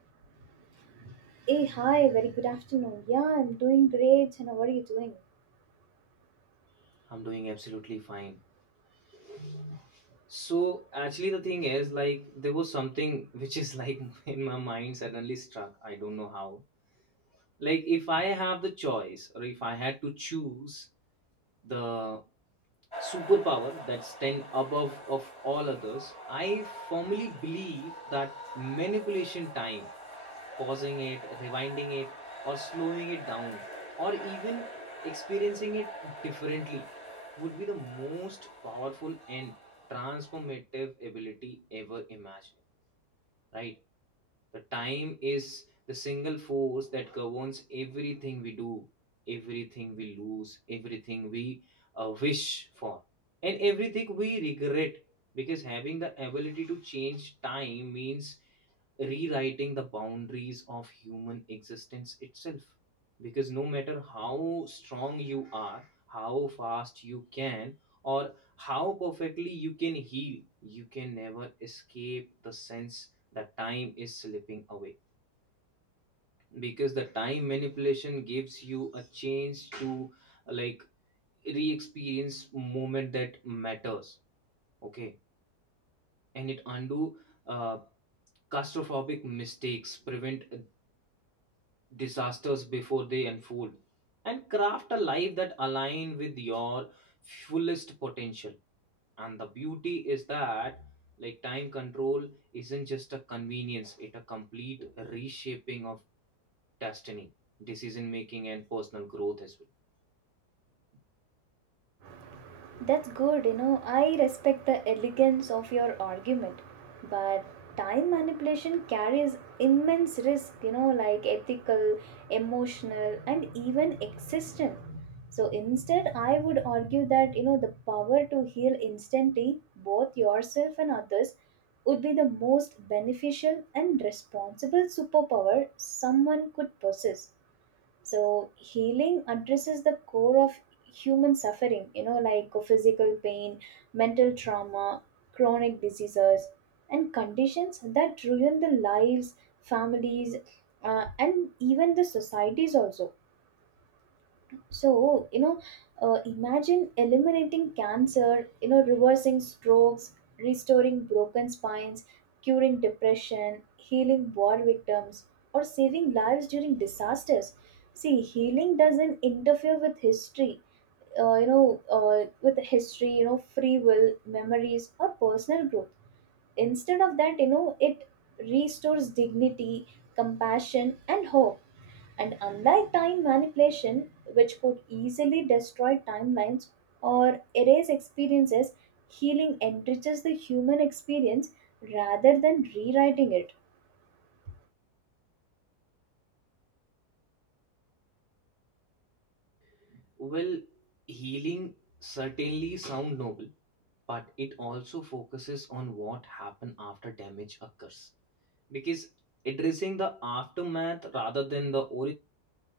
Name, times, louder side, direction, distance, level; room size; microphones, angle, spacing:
voice 1, 1.5-5.1 9.4-9.8 112.1-125.0 125.3-131.3 131.9-135.7 136.0-137.2 138.1-140.6 141.0-145.0 145.4-146.5 146.9-149.3 149.7-150.4 150.8-153.1 154.7-160.1 160.4-162.0 162.4-163.6 163.9-165.2 165.5-167.5 168.0-170.6 171.1-175.9 176.6-178.0 178.4-179.8 180.2-181.6 182.2-186.6 187.0-188.7 189.2-191.5 191.8-193.5, right 9 dB, 85° right, 1.3 m, -26 dB
voice 2, 7.1-8.4 9.1-10.0 10.3-16.6 17.6-20.9 21.6-22.2 23.0-29.9 30.6-32.1 32.4-33.6 34.0-34.7 35.0-36.9 37.4-39.5 39.9-42.5 43.5-43.8 44.5-48.8 49.3-51.6 51.9-53.0 53.4-55.0 55.3-58.4 59.0-62.6 63.2-67.7 68.0-73.1 73.3-74.9 76.5-80.8 81.4-84.1 84.8-85.1 86.3-87.9 88.5-90.6 91.9-93.8 94.2-98.6 99.2-100.8 101.2-106.0 106.8-107.3 107.6-109.5 200.2-200.7 201.1-201.7 202.0-203.5 204.1-207.5 207.8-208.1 208.7-209.1 209.4-212.1, right 2 dB, 55° right, 0.7 m, -34 dB
sound 1, 22.9-40.5, right 1 dB, 5° left, 1.1 m, -44 dB
2.8 x 2.3 x 4.0 m
omnidirectional pair, 1.8 m